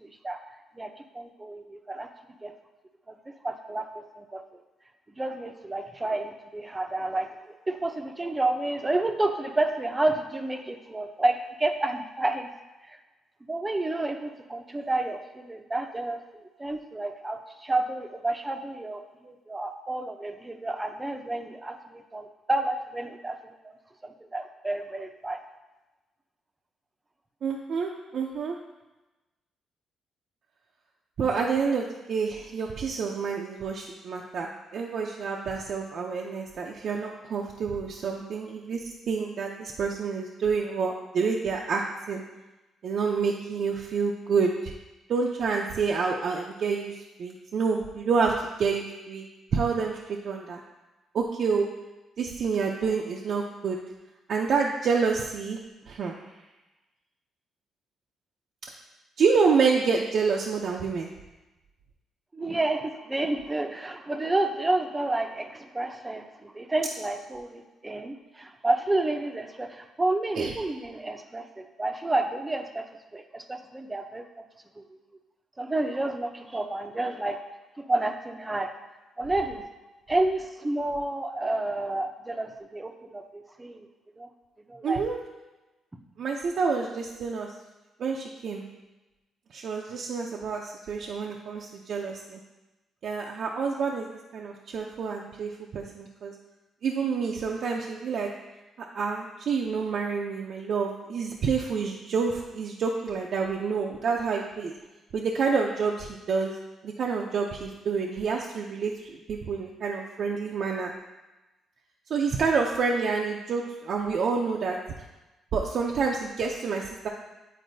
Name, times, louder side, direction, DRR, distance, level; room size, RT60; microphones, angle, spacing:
voice 1, 0.0-0.4 0.7-2.1 2.4-2.5 3.4-4.4 5.2-12.5 12.8-13.0 13.4-16.2 16.6-23.7 24.0-25.4 62.3-72.9 73.1-74.2 74.8-75.0 75.6-77.4 77.8-78.7 79.2-79.7 80.1-83.9 84.2-84.3 84.7-85.0, right 2 dB, 15° right, 5 dB, 0.7 m, -30 dB
voice 2, 27.4-28.6 31.2-42.2 42.8-44.7 45.1-49.2 49.5-50.6 51.1-51.7 52.2-53.8 54.3-55.6 55.9-56.2 59.2-61.1 70.3-70.5 84.8-85.2 86.2-87.5 88.0-88.6 89.5-92.4 93.0-96.3 96.8-98.3 98.9-104.7 105.1-106.6 106.8-110.9 112.1-114.8 115.5-117.1, right 5 dB, 60° right, -1 dB, 0.6 m, -28 dB
9.3 x 4.2 x 2.7 m, 1.1 s
cardioid pair, 90°, 0 cm